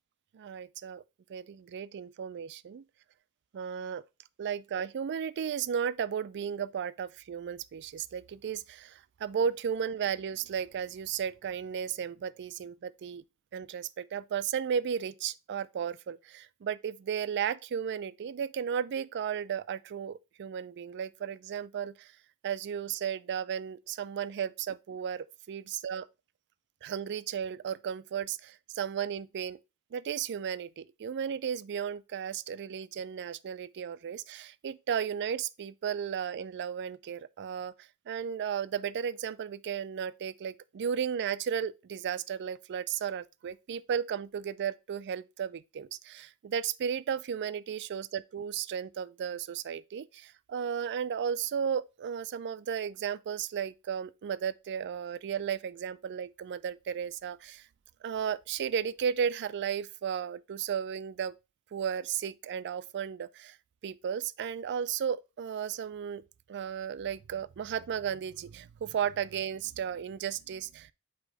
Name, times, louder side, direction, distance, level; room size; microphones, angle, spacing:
voice 1, 0.3-1.0 1.3-2.8 3.5-4.0 4.4-13.2 13.5-22.1 22.4-26.1 26.8-29.6 29.9-57.7 58.0-61.3 61.7-63.6 63.8-66.2 66.5-70.9, right 8 dB, 50° right, 0.3 m, -34 dB
8.1 x 3.0 x 3.9 m
head